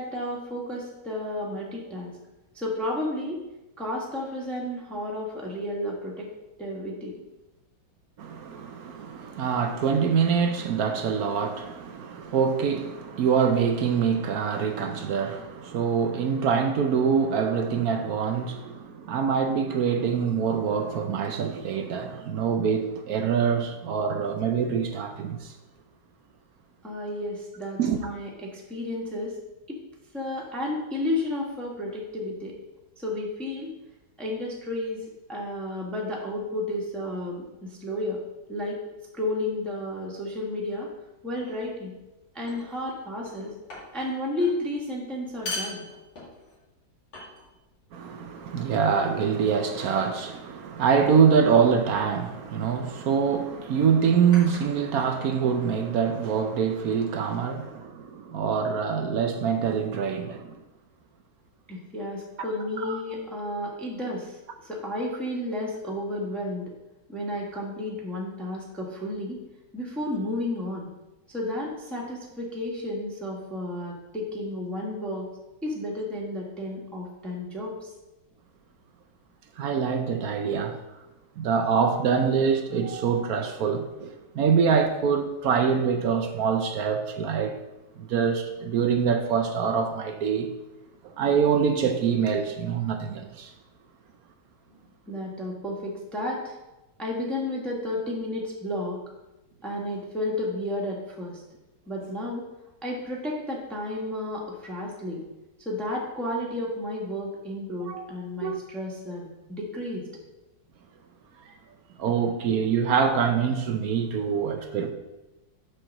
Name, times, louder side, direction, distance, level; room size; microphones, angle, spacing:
voice 1, 0.0-2.2 2.5-3.4 3.8-6.3 6.6-7.1 26.8-29.4 29.7-29.8 30.1-32.6 33.0-33.7 34.2-35.0 35.3-38.2 38.5-38.8 39.1-40.9 41.2-41.9 42.3-43.5 43.9-45.8 61.7-66.7 67.1-69.4 69.7-70.9 71.3-75.2 75.6-77.9 95.1-96.5 97.0-99.0 99.6-101.4 101.9-102.4 102.8-105.2 105.6-110.0, left 1 dB, ahead, 1.1 m, -32 dB
voice 2, 8.2-25.5 27.8-28.0 47.9-60.5 62.4-62.5 62.8-63.0 79.6-80.7 81.4-87.6 88.0-90.5 91.2-93.5 107.8-108.0 108.4-108.6 112.0-114.9, right 6 dB, 70° right, 0.9 m, -25 dB
sound 1, 41.4-41.7 42.5-42.9 43.2-44.1 44.4-44.6 45.2-46.6 47.1-47.7 48.6-49.0 50.0-50.3 51.0-51.4 52.5-52.7 53.7-55.4, left 2 dB, 80° left, 3.0 m, -41 dB
6.6 x 4.4 x 6.3 m
omnidirectional pair, 2.1 m